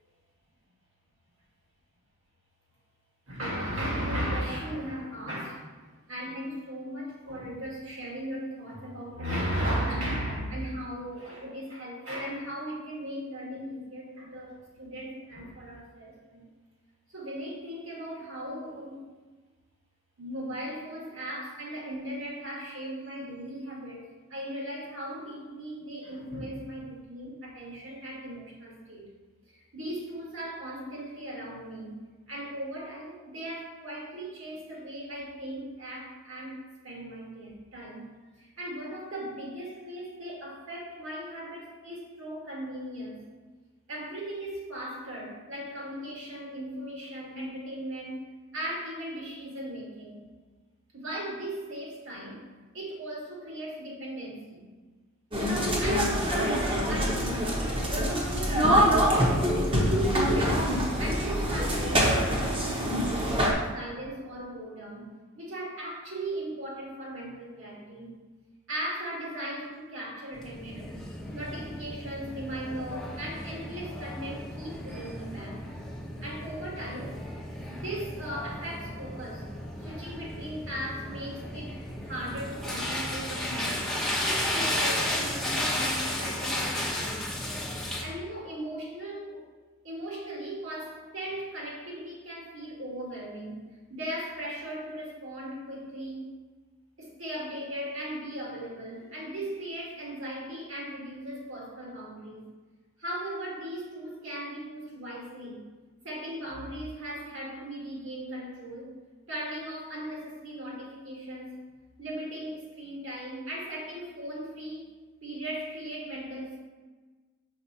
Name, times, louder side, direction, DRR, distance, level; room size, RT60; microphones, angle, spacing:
voice 1, 3.3-5.6 6.1-16.4 17.1-19.0 20.2-29.1 29.5-32.0 32.3-38.1 38.4-43.2 43.9-48.2 48.5-50.2 50.9-52.4 52.7-54.7 55.8-60.6 61.0-68.1 68.7-71.1 71.3-75.6 76.2-77.2 77.7-79.5 79.8-84.1 84.5-87.2 88.0-89.5 89.8-93.6 93.9-96.3 97.0-102.5 103.0-105.6 106.0-109.0 109.3-111.6 112.0-114.9 115.2-116.6, right 1 dB, 60° right, -4 dB, 2.0 m, -37 dB
sound 1, 55.3-63.5, equal, 25° right, 1.0 m, -25 dB
sound 2, 70.3-88.0, left 1 dB, ahead, 0.7 m, -34 dB
5.7 x 3.8 x 5.8 m, 1.3 s
head